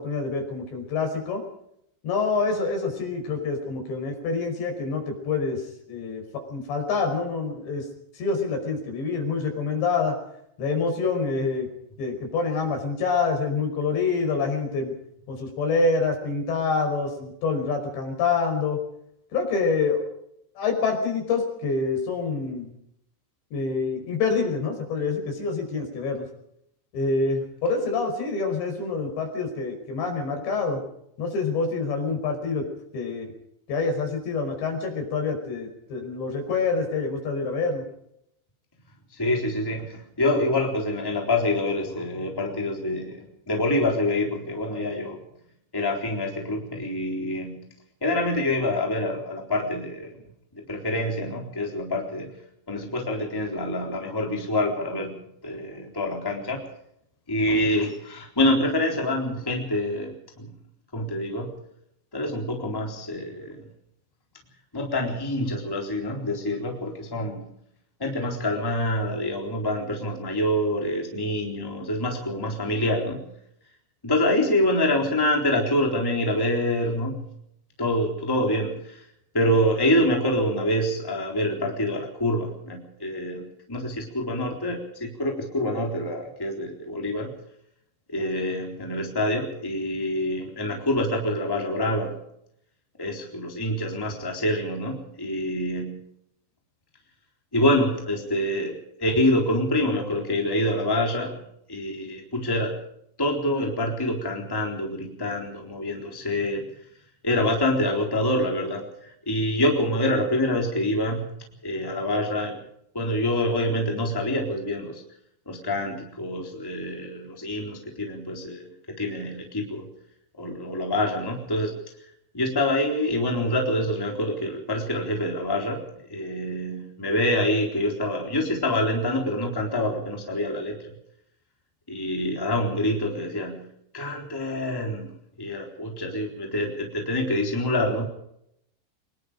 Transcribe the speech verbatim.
oportunidad de ver como que un clásico. No, eso, eso sí creo que es como que una experiencia que no te puedes eh, fa faltar, ¿no? No, es, sí o sí la tienes que vivir, muy recomendada. La emoción eh, que, que ponen ambas hinchadas es muy colorido, la gente con sus poleras, pintados, todo el rato cantando. Creo que hay partiditos que son eh, imperdibles, ¿no? Se podría decir que sí o sí tienes que verlos. Eh, por ese lado, sí, digamos, es uno de los partidos que, que más me ha marcado. No sé si vos tienes algún partido que, que hayas asistido a una cancha que todavía te, te lo recuerdes, te haya gustado ir a verlo. Sí, sí, sí, sí. Yo igual pues en, en La Paz he ido a ver este, partidos de, de Bolívar, se veía, porque bueno, ya yo era afín a este club y generalmente yo iba a ver a, a la parte de, de preferencia, ¿no? Que es la parte de, donde supuestamente tienes la, la, la mejor visual para ver de, toda la cancha. Y bueno, en preferencia van gente, ¿cómo te digo? Tal vez un poco más, eh, no tan hinchas, por así, ¿no? Decirlo, porque son gente más calmada, digamos, ¿no? Van personas mayores, niños, es más como más familiar, ¿no? Entonces ahí sí, bueno, era emocionante, era chulo también ir a ver, ¿no? Todo, todo bien. Pero he ido, me acuerdo, una vez a ver el partido a la Curva, ¿eh? Eh, no sé si es Curva Norte, sí, creo que es Curva Norte, la que es de, de Bolívar, eh, en el estadio, y en la Curva está pues la Barra Brava, es los hinchas más acérrimos, ¿no? Y, y bueno, este, he ido con un primo, me acuerdo que he ido a la Barra, y pucha, era todo el partido cantando, gritando, moviéndose, era bastante agotador, la verdad. Y yo, como era la primera vez que iba eh, a la Barra, bueno, yo obviamente no sabía pues bien los, los cánticos, eh, los himnos que tiene, pues, eh, que tiene el equipo o, o la Barra, ¿no? Entonces yo estaba ahí y bueno, un rato de esos me acuerdo que parece que era el jefe de la Barra, eh, me ve ahí que yo estaba, yo sí estaba alentando, pero no cantaba porque no sabía la letra. Y daba un grito que decía, ¡canten! Y era, pucha, así, te, te, te tenía que disimular, ¿no?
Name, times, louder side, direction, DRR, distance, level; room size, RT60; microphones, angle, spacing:
voice 1, 0.0-1.4 2.0-5.6 5.9-6.2 6.5-7.9 8.2-10.2 10.6-11.7 12.0-14.9 15.3-18.8 19.3-20.1 20.6-22.7 23.5-26.3 26.9-30.8 31.2-32.7 32.9-33.3 33.7-37.8, left 4 dB, 70° left, 5 dB, 7.3 m, -26 dB
voice 2, 39.1-45.2 45.7-47.6 48.0-50.2 50.5-52.3 52.7-55.2 55.4-56.6 57.3-60.5 60.9-61.5 62.1-63.6 64.7-67.4 68.0-73.2 74.0-77.2 77.8-79.0 79.3-87.3 88.1-92.1 93.0-96.0 97.5-101.4 101.7-102.7 103.2-106.6 107.2-111.2 111.6-112.6 112.9-115.0 115.4-118.7 119.0-119.8 120.3-121.7 122.3-125.8 126.1-130.9 131.9-133.6 133.9-135.1 135.4-138.0, left 1 dB, 5° left, 1 dB, 3.2 m, -26 dB
24.5 x 20.5 x 5.1 m, 0.75 s
omnidirectional pair, 5.3 m